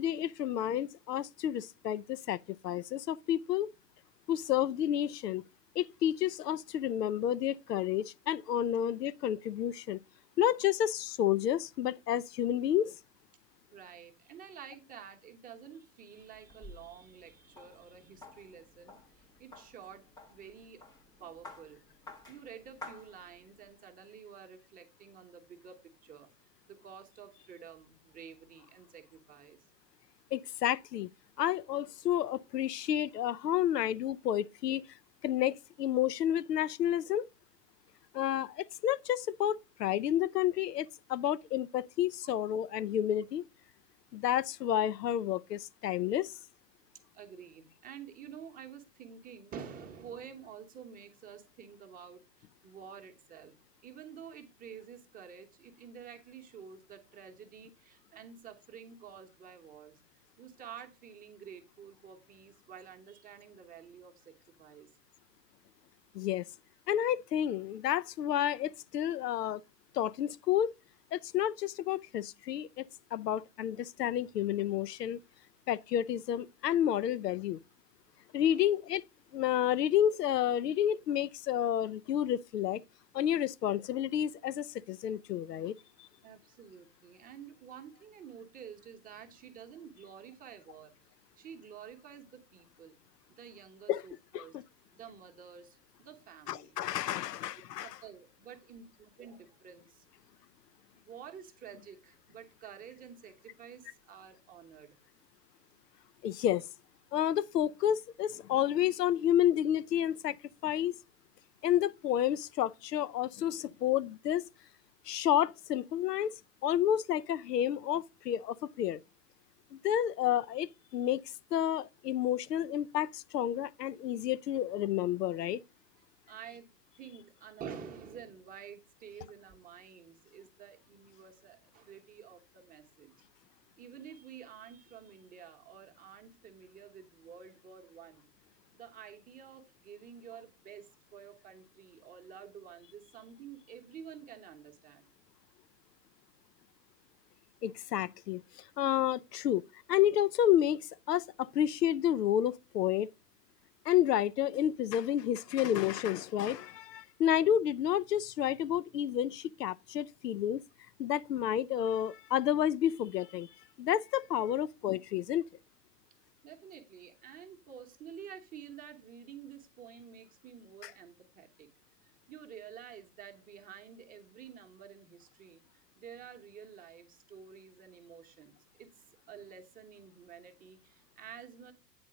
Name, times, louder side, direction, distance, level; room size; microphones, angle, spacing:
voice 1, 0.0-3.7 4.3-5.5 5.8-10.0 10.4-12.9 30.3-31.1 31.4-34.8 35.2-37.3 38.1-43.5 44.1-46.4 66.1-66.4 66.9-69.6 69.9-70.7 71.1-72.8 73.1-75.2 75.7-77.6 78.3-79.0 79.3-82.8 83.1-86.1 93.9-94.0 94.3-94.4 96.5-98.0 106.2-106.7 107.1-110.4 110.6-111.0 111.6-114.5 115.1-116.3 116.6-119.0 119.7-121.2 121.5-125.6 147.6-153.1 153.9-160.6 161.0-163.5 163.8-165.5 170.8-170.9, left 11 dB, 75° left, 0.6 m, -30 dB
voice 2, 13.7-20.8 21.2-21.8 22.3-26.3 26.7-29.6 47.1-53.5 53.8-60.0 60.4-64.9 86.2-90.9 91.4-93.0 93.4-94.6 94.9-96.8 97.8-100.0 101.0-105.0 126.3-126.7 127.0-133.1 133.8-138.3 138.7-145.1 166.4-171.7 172.3-175.6 176.0-178.9 179.3-181.7, right 7 dB, 15° right, 1.0 m, -50 dB
sound 1, 16.2-23.7, left 2 dB, 10° left, 0.6 m, -53 dB
8.8 x 3.7 x 4.9 m
hypercardioid pair, 115°, 49 cm